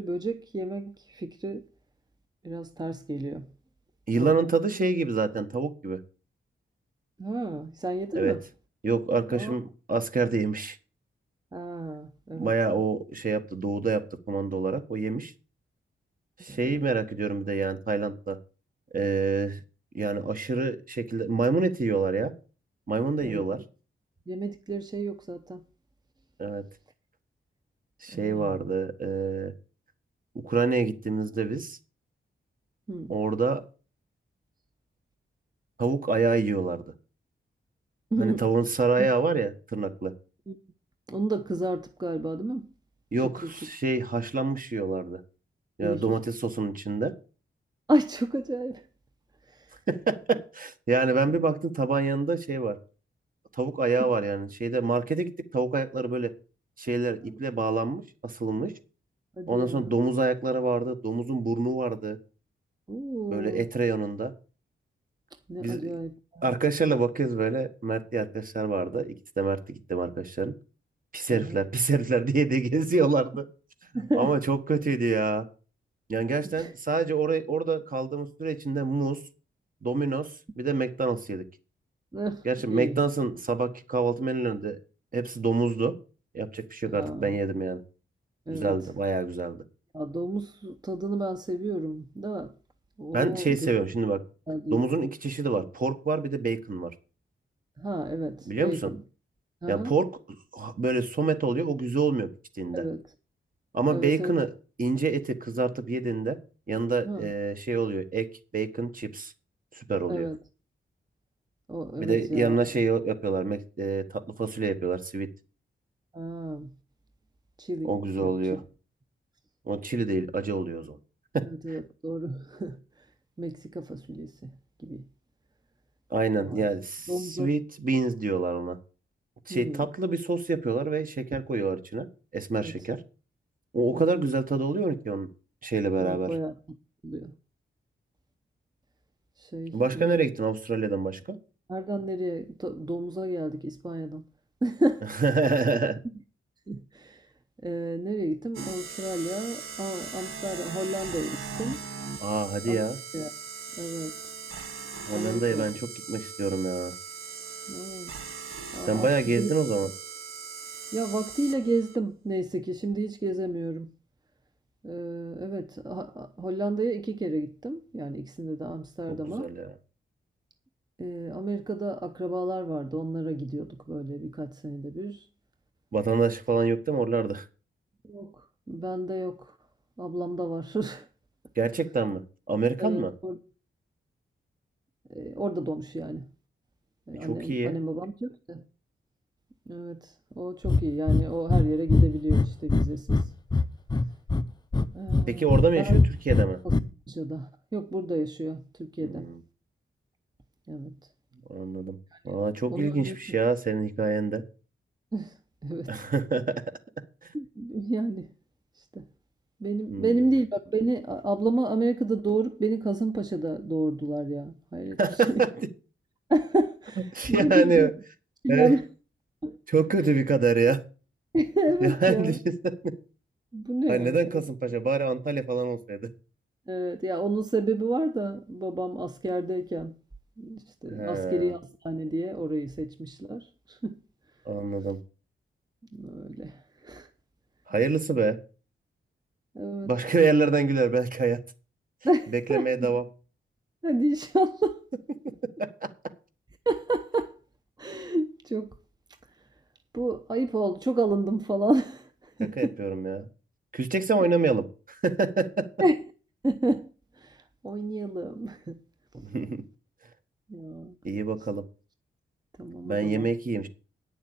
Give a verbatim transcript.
Böcek yemek fikri biraz ters geliyor. Yılanın tadı şey gibi zaten, tavuk gibi. Ha, sen yedin mi? Evet. Yok, Aa, arkadaşım askerde yemiş. ha, evet. Baya o şey yaptı. Doğuda yaptı komando olarak. O yemiş. Şeyi merak ediyorum bir de, yani Tayland'da. Ee, yani aşırı şekilde maymun eti yiyorlar ya. Maymun da Evet. yiyorlar. Yemedikleri şey yok zaten. Evet. Şey Ee, vardı. ee, Ukrayna'ya gittiğimizde biz hı. orada tavuk ayağı yiyorlardı. Hani tavuğun sarı ayağı var ya, tırnaklı. Onu da kızartıp galiba değil mi? Yok, Çıtır çıtır. şey haşlanmış yiyorlardı. Ya Uy. domates sosunun içinde. Ay çok acayip. Yani ben bir baktım, taban yanında şey var. Tavuk ayağı var yani. Şeyde markete gittik, tavuk ayakları böyle şeyler iple bağlanmış, asılmış. Hadi Ondan sonra ya. domuz ayakları vardı. Domuzun burnu vardı. Böyle Oo, et reyonunda. ne Biz acayip. arkadaşlarla bakıyoruz böyle. Mert diye arkadaşlar vardı. İkisi de Mert'ti, gittim arkadaşlarım. Pis Hı hı. herifler, pis herifler diye de geziyorlardı. Ama çok kötüydü ya. Yani gerçekten sadece oraya, orada kaldığımız süre içinde muz, Domino's, bir de McDonald's yedik. Eh, Gerçi iyi. McDonald's'ın sabahki kahvaltı menülerinde hepsi domuzdu. Yapacak bir şey yok, artık ben Ya, yedim yani. Güzeldi, evet. bayağı güzeldi. Ya, domuz tadını ben seviyorum da Ben şey o seviyorum şimdi, bak. güzel değil. Domuzun iki çeşidi var. Pork var, bir de bacon var. Ha, evet. Biliyor Bacon. musun? Ya Ha, pork böyle somet oluyor, o güzel olmuyor piştiğinde. evet. Ama Evet, evet. bacon'ı, ince eti kızartıp yediğinde yanında Ha, e, şey oluyor. Ek, bacon, chips. Süper oluyor. evet. O, Bir de evet ya. yanına şey yapıyorlar. mek- e, tatlı fasulye yapıyorlar. Sweet. Ha, chili. O güzel Yok, oluyor. chili. O çili değil, acı oluyor o zaman. Evet, evet, doğru. Meksika fasulyesi gibi. Aynen. Aa, Yani domuz. sweet beans diyorlar ona. Hı Şey, hı. tatlı bir sos yapıyorlar ve şeker koyuyorlar içine. Esmer Evet. şeker. O o kadar Evet. güzel tadı oluyor ki onun şeyle Evet, beraber. bayağı oluyor. Şey, Başka nereye e, gittin Avustralya'dan başka? nereden nereye? Do- Domuza geldik İspanya'dan. E, nereye gittim? Avustralya, Aa, Amsterdam, Hollanda'ya gittim. Aa, hadi ya. Almanya. Evet. Hollanda'ya Amerika'ya ben çok gittim. gitmek istiyorum ya. Ha. Sen Aa, bayağı gezdin o zaman. ya vaktiyle gezdim neyse ki. Şimdi hiç gezemiyorum. Ee, evet, Ha- Hollanda'ya iki kere gittim. Yani ikisinde de Çok Amsterdam'a. güzel ya. Ee, Amerika'da akrabalar vardı. Onlara gidiyorduk böyle birkaç senede bir. Vatandaşlık falan yok değil mi oralarda? Yok. Bende yok. Ablamda var. Gerçekten mi? Amerikan Evet, mı? or- e, orada doğmuş yani. E, E, çok Annem, annem iyi. babam Türk de. Evet, o çok iyi. Yani o her yere gidebiliyor işte vizesiz. Peki orada Ee, mı yaşıyor, ben Türkiye'de mi? Paşa'da. Yok, burada yaşıyor. Türkiye'de. Hmm, Evet. anladım. Aa, çok Onu ilginçmiş ya senin hikayende. evet. Yani işte benim benim Hmm. değil, bak, beni ablama Amerika'da doğurup beni Kasımpaşa'da doğurdular ya. Hayret bir şey. Ne Yani bileyim. e, Ben çok kötü bir kader ya. evet Yani ya. düşünsene. Bu ne Ay, ya? neden Kasımpaşa? Bari Antalya falan olsaydı. Evet ya, onun sebebi var da babam askerdeyken işte askeri He, hastane diye orayı seçmişler. anladım. Öyle. Hayırlısı be. Evet. Başka yerlerden güler belki hayat. Beklemeye devam. Hadi inşallah. Çok bu ayıp oldu. Çok alındım falan. Şaka yapıyorum ya. Küseceksem oynamayalım. Oynayalım. Ya, İyi bakalım. tamam o Ben zaman. yemek yiyeyim.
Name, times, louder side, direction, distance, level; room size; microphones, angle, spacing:
voice 1, 0.0-1.6 2.4-3.5 4.1-4.3 7.2-8.4 9.3-9.6 11.5-12.5 16.5-16.8 23.2-23.4 24.3-25.6 28.1-28.6 32.9-33.2 38.1-38.4 39.0-39.1 40.5-40.6 41.1-42.7 43.2-43.5 45.8-46.0 47.9-48.9 49.5-49.8 51.2-51.3 57.2-57.4 59.4-60.0 62.9-63.7 65.5-66.5 71.3-71.6 73.9-74.4 76.4-76.7 82.1-83.0 86.9-87.4 88.5-88.8 89.9-92.5 93.0-93.6 94.5-94.8 97.8-99.0 99.6-99.9 102.7-103.0 103.9-104.3 107.0-107.3 110.1-110.4 111.7-112.6 116.1-116.7 117.6-117.9 118.2-118.6 121.4-122.8 123.4-124.5 124.8-125.1 126.4-126.7 127.1-127.5 129.5-129.8 132.6-132.7 133.9-134.2 136.0-136.5 137.0-137.4 139.4-140.2 141.7-144.2 144.6-145.2 146.7-147.3 147.6-151.8 152.7-152.8 153.1-153.3 153.8-154.4 155.1-155.6 157.7-158.2 158.7-159.5 160.9-163.9 164.8-169.5 171.0-175.2 178.0-179.6 180.0-181.1 182.8-183.4 185.1-186.3 187.1-188.6 189.7-193.3 194.9-196.0 196.6-196.7 197.1-199.3 200.7-200.9 202.1-202.2 202.7-203.2 205.1-205.4 205.6-206.1 207.3-208.3 208.7-209.1 209.6-215.4 216.3-217.9 218.4-218.8 219.4-219.6 221.3-222.4 223.5-224.4 226.7-229.9 230.4-234.0 235.9-237.1 239.5-239.9 242.0-242.7 243.8-244.8 246.7-247.4 247.8-248.7 249.9-252.8 254.2-254.3 255.8-256.0 256.4-256.9 257.2-258.8 259.1-259.3 260.5-261.0 262.6-263.3, right 2 dB, 20° right, 0.8 m, -30 dB
voice 2, 4.1-6.0 8.1-8.3 8.8-10.8 12.4-15.3 16.4-18.4 18.9-19.6 19.9-22.3 22.9-23.6 26.4-26.6 28.0-29.5 30.4-31.8 33.1-33.6 35.8-36.8 38.2-40.1 43.1-45.2 45.8-47.1 49.9-52.8 53.5-56.3 56.8-58.7 59.5-62.2 63.3-64.3 65.6-65.9 66.4-69.6 69.9-70.5 71.1-73.4 73.9-75.5 76.1-79.2 79.8-80.3 80.6-81.4 82.4-84.8 85.1-85.9 86.3-87.8 88.5-89.6 93.1-94.2 94.7-96.9 98.4-98.9 99.7-100.1 100.5-102.3 102.5-102.9 103.7-104.5 104.8-106.4 106.7-108.3 108.5-109.3 109.7-110.3 112.0-115.3 117.8-118.6 119.7-121.0 121.3-121.8 126.1-128.8 129.5-132.1 132.3-133.0 133.7-135.3 135.6-136.3 139.7-141.4 145.2-146.0 152.2-153.0 155.1-156.9 158.8-159.9 169.3-169.7 175.9-177.4 181.5-182.2 182.5-183.1 187.2-187.8 195.3-196.0 196.2-196.6 199.0-199.4 201.5-202.0 202.2-204.4 205.9-206.6 209.9-210.4 215.0-215.5 217.1-217.9 218.5-218.7 219.7-220.8 221.8-222.3 222.6-222.9 223.9-226.0 230.9-231.5 234.4-235.0 237.7-238.4 239.8-241.4 242.5-243.0 245.6-245.7 252.6-253.3 253.7-255.7 259.2-259.6 261.0-261.6 262.8-263.7, right 4 dB, 45° right, 1.5 m, -27 dB
sound 1, 148.5-162.0, right 5 dB, 90° right, 1.6 m, -39 dB
Breathing, 190.6-190.8 191.1-191.2 191.5-191.6 191.9-193.3 193.5-194.4 194.7-195.6 195.9-196.8, left 3 dB, 20° left, 0.7 m, -21 dB
9.8 x 7.1 x 7.0 m
wide cardioid pair, 100°, 20 cm